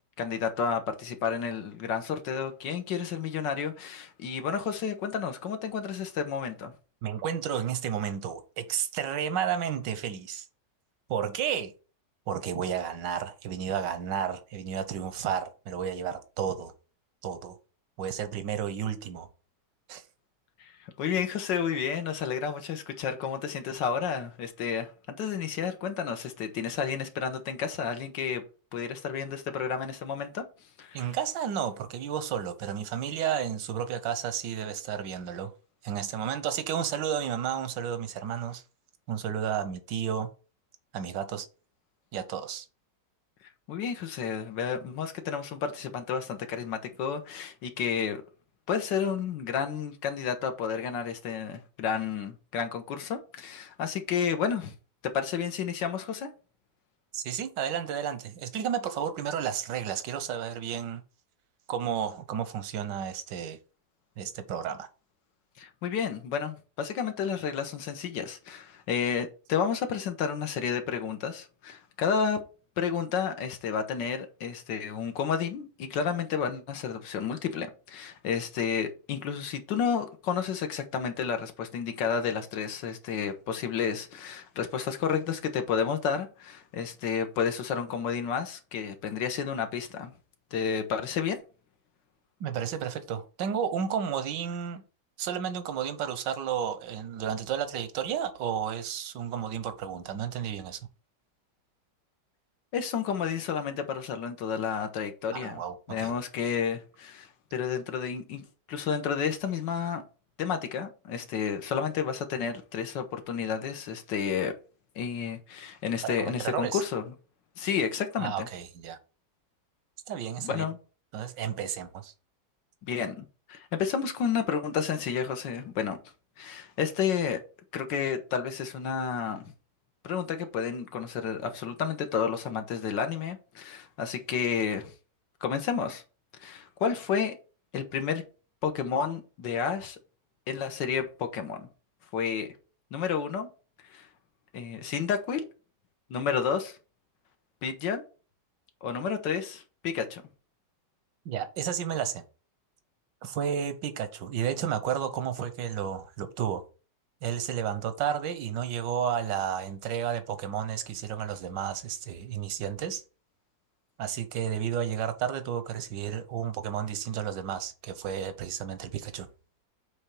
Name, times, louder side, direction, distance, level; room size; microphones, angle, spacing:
voice 1, 0.2-6.7 20.6-28.4 28.7-30.4 30.8-31.2 43.7-48.2 48.7-54.7 55.0-56.3 65.6-72.4 72.8-90.1 90.5-91.4 102.7-105.6 105.9-110.0 110.4-114.5 114.9-117.1 117.6-118.5 120.4-120.8 122.8-126.0 126.4-127.4 127.7-129.5 130.0-134.9 135.4-136.0 136.4-137.4 137.7-138.2 138.6-140.0 140.5-141.7 142.1-142.5 142.9-143.5 143.8-144.1 144.5-145.5 146.1-146.8 147.6-148.0 148.8-150.2, left 7 dB, 80° left, 1.7 m, -31 dB
voice 2, 7.0-10.5 11.1-11.7 12.3-16.7 17.2-17.6 18.0-19.3 19.9-20.0 30.9-35.5 35.8-38.6 39.1-40.3 40.9-41.5 42.1-42.7 57.1-61.0 61.7-63.6 64.2-64.9 92.4-94.8 95.2-100.9 105.3-106.1 116.0-116.8 118.2-119.0 120.1-120.7 121.1-122.1 151.2-152.2 153.2-156.6 157.2-163.0 164.0-169.3, right 8 dB, 90° right, 1.5 m, -32 dB
7.9 x 3.4 x 5.3 m
omnidirectional pair, 1.9 m